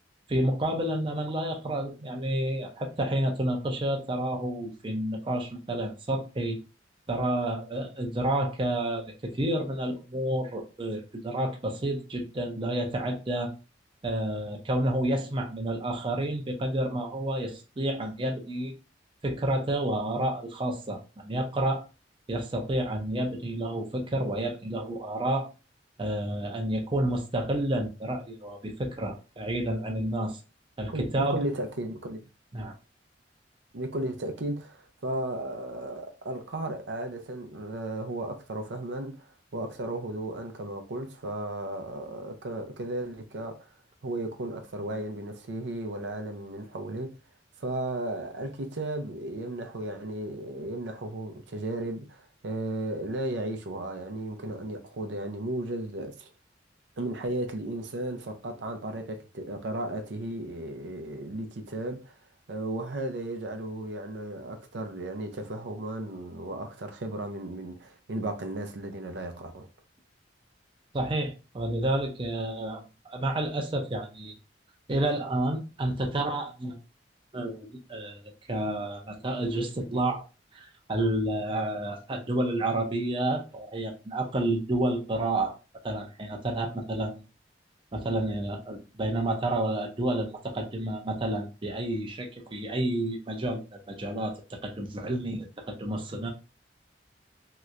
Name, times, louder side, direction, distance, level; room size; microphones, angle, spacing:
voice 1, 0.3-6.6 7.1-13.5 14.0-18.7 19.2-21.8 22.3-25.5 26.0-30.4 30.8-31.4 32.5-32.7 70.9-74.3 74.9-76.8 77.3-80.2 80.5-85.5 85.8-87.2 87.9-96.3, right 1 dB, 30° right, 0.6 m, -30 dB
voice 2, 30.9-32.3 33.7-43.7 44.0-47.1 47.6-56.3 57.0-62.2 62.5-69.7, right 1 dB, 70° right, 0.6 m, -35 dB
3.2 x 2.9 x 2.5 m
head